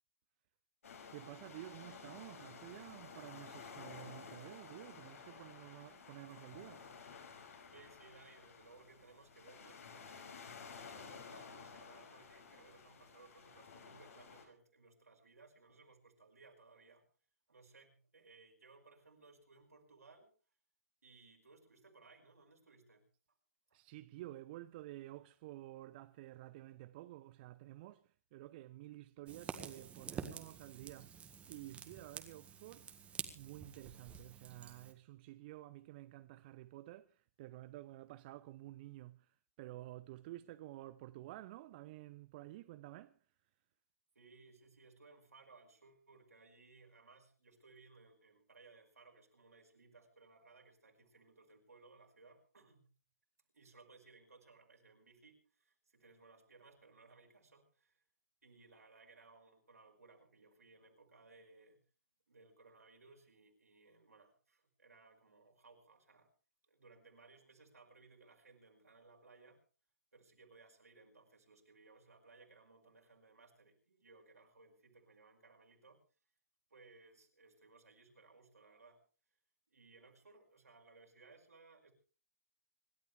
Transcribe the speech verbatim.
¿Qué pasa, tío? ¿Cómo estamos? Hace ya un par de meses que no te veo, tío. Tenemos que ponernos, ponernos al día. Sí, sí, Dani, desde luego que tenemos que vernos. Porque creo que nos han pasado cosas bastante interesantes en nuestras vidas y no nos hemos puesto al día todavía. No sé, eh, yo, por ejemplo, estuve en Portugal y tú estuviste por ahí, ¿no? ¿Dónde estuviste? Sí, tío, he vuelto de Oxford hace relativamente poco. O sea, tenemos, yo creo que mil historias que ponernos al día. Y sí, la verdad que Oxford, muy interesante. O sea, es un sitio, a mí que me encanta Harry Potter, te prometo que me lo he pasado como un niño. Pero tú estuviste como en Portugal, ¿no? También por allí, cuéntame. Sí, sí, sí, estuve en Faro, al sur, que allí, además, yo estoy viviendo en, en Praia de Faro, que es como una islita súper alargada que está a quince minutos del pueblo, de la ciudad. Y solo puedes ir en coche, ahora puedes ir en bici, si tienes buenas piernas, pero no era mi caso. Y la verdad que era un- una locura, porque yo fui en época de, del coronavirus y, y, bueno, era como jauja, o sea, durante varios meses estaba prohibido que la gente entrara en la playa, pero sí que podía salir. Entonces los que vivíamos en la playa, que era un montón de gente de máster, y yo, que era el jovencito que me llevaba en caramelito, pues estuvimos allí súper a gusto, la verdad. Y en Oxford, o sea, la universidad es la, es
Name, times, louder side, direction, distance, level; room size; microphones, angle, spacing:
sound 1, 0.8-14.4, left 5 dB, 65° left, 5.4 m, -53 dB
voice 1, 1.1-6.8 23.7-32.9 33.3-43.2, right 16 dB, 35° right, 0.6 m, -51 dB
voice 2, 7.6-17.0 17.5-20.3 21.0-23.1 23.7-23.8 44.2-52.8 53.5-58.0 58.4-61.8 62.3-66.3 66.7-69.6 70.1-76.0 76.7-79.0 79.7-81.9, right 3 dB, 75° right, 5.5 m, -62 dB
Fire, 29.3-34.9, right 7 dB, 15° right, 1.8 m, -48 dB
26.5 x 12.5 x 3.5 m
figure-of-eight pair, 120°, 8 cm